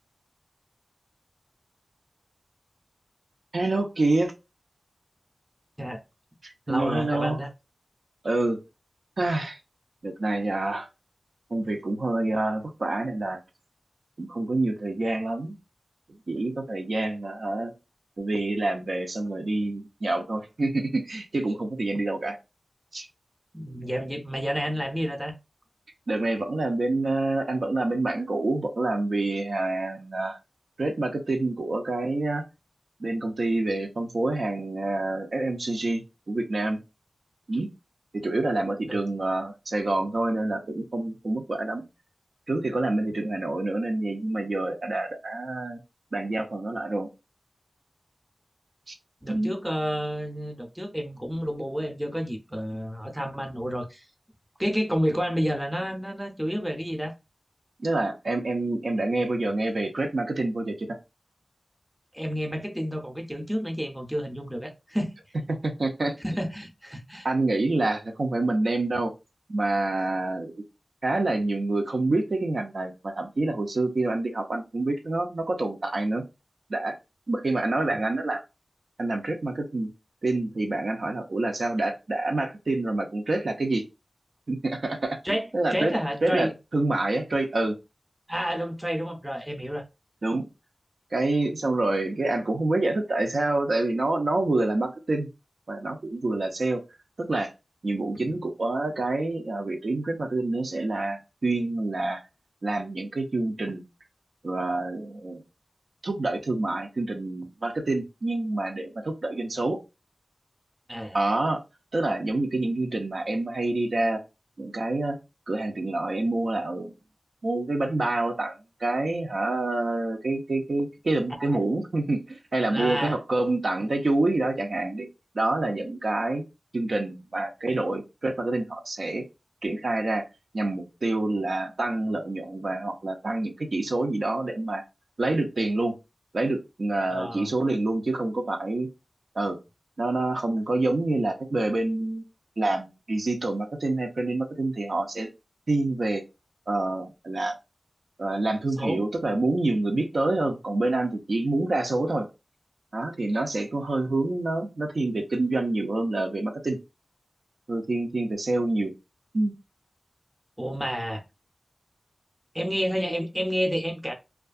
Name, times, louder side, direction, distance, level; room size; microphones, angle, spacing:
voice 1, 3.5-4.3 6.4-7.4 8.2-8.6 9.2-9.6 10.0-10.9 11.5-13.4 14.2-15.6 16.3-17.7 18.2-22.4 22.9-23.1 26.1-30.4 30.8-32.4 33.0-36.8 37.5-37.7 38.1-41.9 42.5-45.8 46.1-47.1 48.9-49.0 49.3-49.5 57.8-61.0 65.5-66.2 67.2-69.1 69.5-70.6 71.0-76.2 76.7-77.0 77.3-78.4 79.0-79.9 80.2-83.8 84.5-85.9 86.2-87.8 90.2-90.5 91.1-95.3 95.7-96.8 97.2-97.5 97.8-102.2 102.6-103.8 104.4-105.4 106.0-109.8 111.1-111.6 111.9-114.2 114.6-115.2 115.5-116.9 117.4-125.1 125.3-126.4 126.7-129.2 129.6-130.3 130.5-134.8 135.2-135.9 136.3-138.9 139.4-139.6 140.0-142.2 142.6-145.3 145.7-146.2 146.7-147.6 148.2-152.3 152.9-156.8 157.7-158.9 159.3-159.5, right 2 dB, 75° right, 0.5 m, -27 dB
voice 2, 6.7-7.5 23.5-25.3 38.9-39.0 49.2-54.1 54.6-57.1 62.1-65.1 66.2-67.3 85.2-86.5 88.3-89.8 98.2-98.3 110.9-111.2 121.3-121.6 122.7-123.2 137.1-137.5 148.8-149.0 160.6-161.2 162.5-164.1, equal, 5° right, 0.5 m, -30 dB
2.6 x 2.3 x 2.4 m
wide cardioid pair, 75°, 0 cm